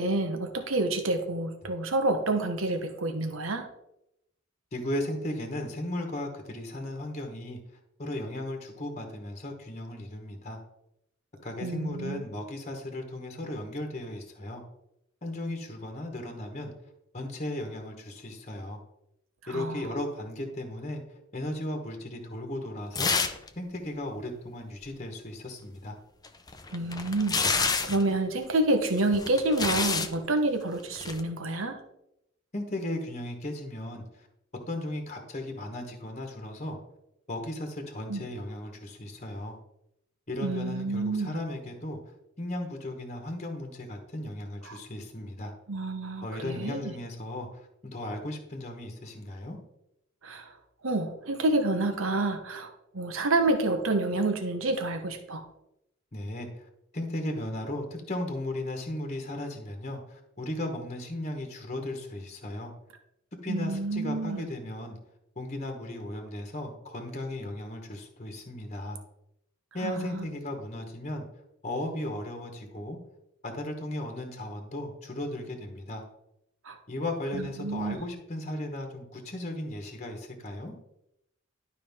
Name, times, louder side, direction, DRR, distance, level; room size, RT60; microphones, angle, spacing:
voice 1, 0.0-3.7 11.6-12.2 19.4-19.9 26.7-31.8 38.1-38.2 40.4-41.4 44.6-44.8 45.7-46.9 50.2-50.5 50.8-55.4 63.5-64.5 69.8-70.3 76.6-76.8 77.3-78.0, right 2 dB, 85° right, 6 dB, 1.1 m, -28 dB
voice 2, 4.7-7.6 8.0-10.6 11.4-14.6 15.2-16.7 17.1-18.8 19.5-21.0 21.3-23.1 23.5-26.0 32.5-34.3 34.7-36.8 37.3-39.6 40.3-42.0 42.4-45.5 46.2-49.6 56.1-56.6 56.9-62.7 63.4-65.0 65.4-69.0 69.7-71.2 71.6-73.0 73.4-76.0 76.9-80.7, left 1 dB, 35° left, 3 dB, 1.2 m, -36 dB
sound 1, 23.0-23.5 23.8-23.9 26.2-28.1 29.0-30.1 30.9-31.2, left 4 dB, 20° left, 0.6 m, -28 dB
11.5 x 4.9 x 3.6 m, 0.83 s
head